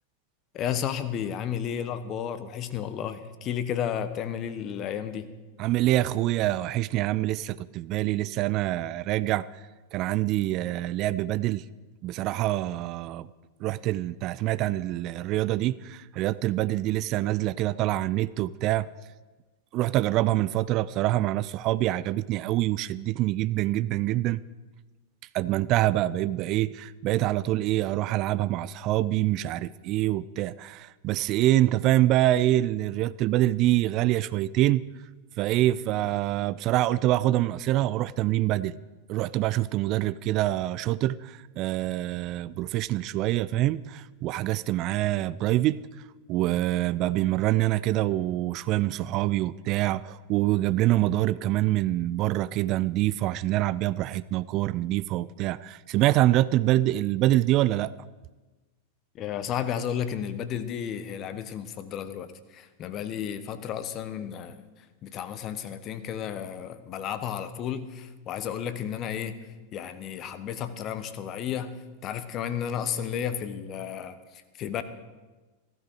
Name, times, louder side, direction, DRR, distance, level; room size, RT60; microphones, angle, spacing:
voice 1, 0.5-5.3 59.1-64.6 65.0-69.3 69.7-74.2 74.6-74.8, left 9 dB, 35° left, 11 dB, 1.1 m, -32 dB
voice 2, 5.6-9.4 9.9-11.6 12.0-13.3 13.6-18.9 19.7-24.4 25.3-34.8 35.4-38.7 39.1-45.8 46.3-57.9, right 15 dB, 40° right, 18 dB, 0.4 m, -25 dB
16.0 x 14.0 x 4.8 m, 1.2 s
figure-of-eight pair, 90°, 0 cm